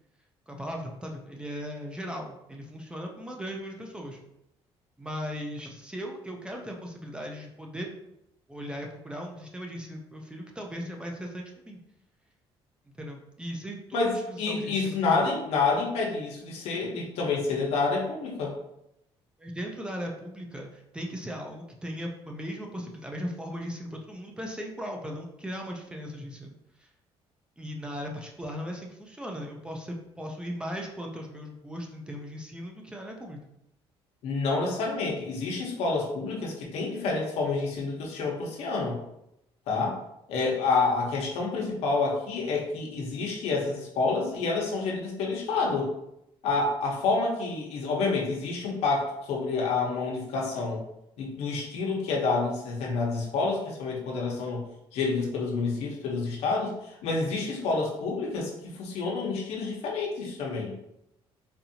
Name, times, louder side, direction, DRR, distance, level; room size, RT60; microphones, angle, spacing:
voice 1, 0.5-4.2 5.0-7.9 8.5-11.8 12.9-15.3 19.4-26.9 27.6-33.4, equal, 10° right, 1 dB, 0.4 m, -38 dB
voice 2, 13.9-18.5 34.2-39.0 39.7-40.0 40.3-45.9 46.4-50.8 51.2-54.6 54.9-60.7, left 4 dB, 90° left, -2 dB, 1.0 m, -28 dB
4.1 x 2.6 x 2.7 m, 0.83 s
cardioid pair, 145°, 10 cm